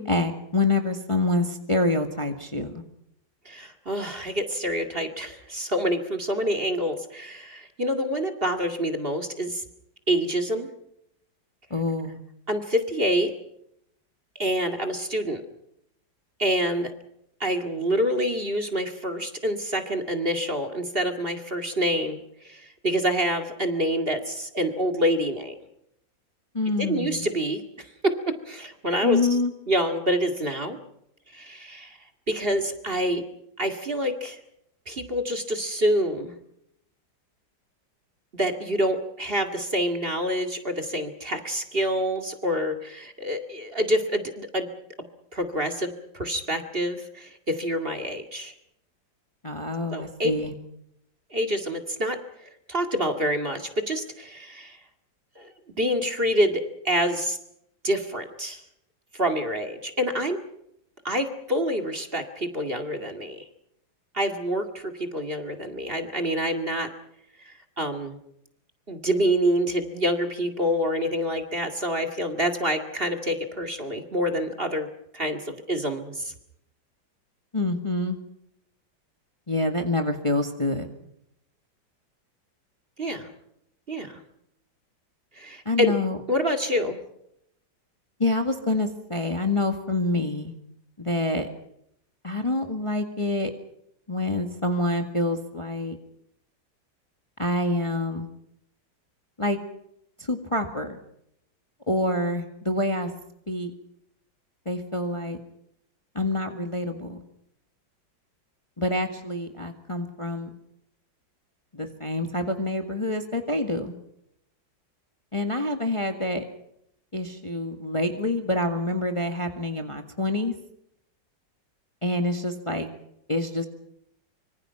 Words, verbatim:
act whenever someone stereotypes you? Oh, I get stereotyped so many from so many angles. You know, the one that bothers me the most is ageism. Oh, I'm fifty-eight and I'm a student, and I literally use my first and second initial instead of my first name because I have a name that's an old lady name. It didn't used to mm, be when I was mhm, young, but it is now because I I feel like people just assume that you don't have the same knowledge or the same tech skills or uh, a, diff- a, d- a- a progressive perspective if you're my age. oh, I So a- see. ageism, it's not talked about very much, but just being treated as different from your age. And I'm I fully respect people younger than me. I've worked for people younger than me. I, I mean, I'm not um, demeaning to younger people or anything like that. So I feel that's why I kind of take it personally more than other kinds of isms. Mhm. Yeah, that never feels good. Yeah. Yeah. I And know. what about you? Yeah, I was gonna say, I know for me that I don't like it when someone feels like I am like too proper, or the way I speak, they feel like I'm not relatable. But actually, I come from the same type of neighborhoods that they do. And I haven't had that issue lately, but I remember that happening in my twenties. And it's just like, it's just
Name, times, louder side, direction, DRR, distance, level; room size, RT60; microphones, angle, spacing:
voice 1, 0.0-2.8 11.7-12.2 26.5-27.3 29.0-29.5 49.4-50.5 77.5-78.2 79.5-80.9 85.7-86.2 88.2-90.5 91.0-91.5 92.2-93.5 94.1-96.0 97.4-98.3 99.4-99.6 100.2-101.0 101.9-103.1 103.5-103.7 104.7-105.4 106.2-107.2 108.8-110.5 111.7-113.9 115.3-116.4 117.1-120.5 122.0-122.9 123.3-123.7, left 2 dB, 15° left, 6 dB, 1.7 m, -26 dB
voice 2, 3.5-9.6 10.1-10.7 12.5-13.3 14.4-15.4 16.4-16.9 17.4-25.5 26.8-29.4 29.7-30.8 31.3-32.0 32.3-33.2 33.6-34.4 34.9-36.3 38.3-44.7 45.3-48.5 49.9-50.3 51.3-52.2 52.7-54.8 55.4-55.5 55.8-57.4 57.8-58.6 59.1-60.4 61.0-63.4 64.1-66.9 67.4-68.2 68.9-74.9 75.1-76.3 83.0-83.3 83.9-84.2 85.4-85.9 86.3-87.0, equal, 30° right, 6 dB, 2.3 m, -27 dB
25.5 x 24.5 x 5.8 m, 0.75 s
omnidirectional pair, 2.0 m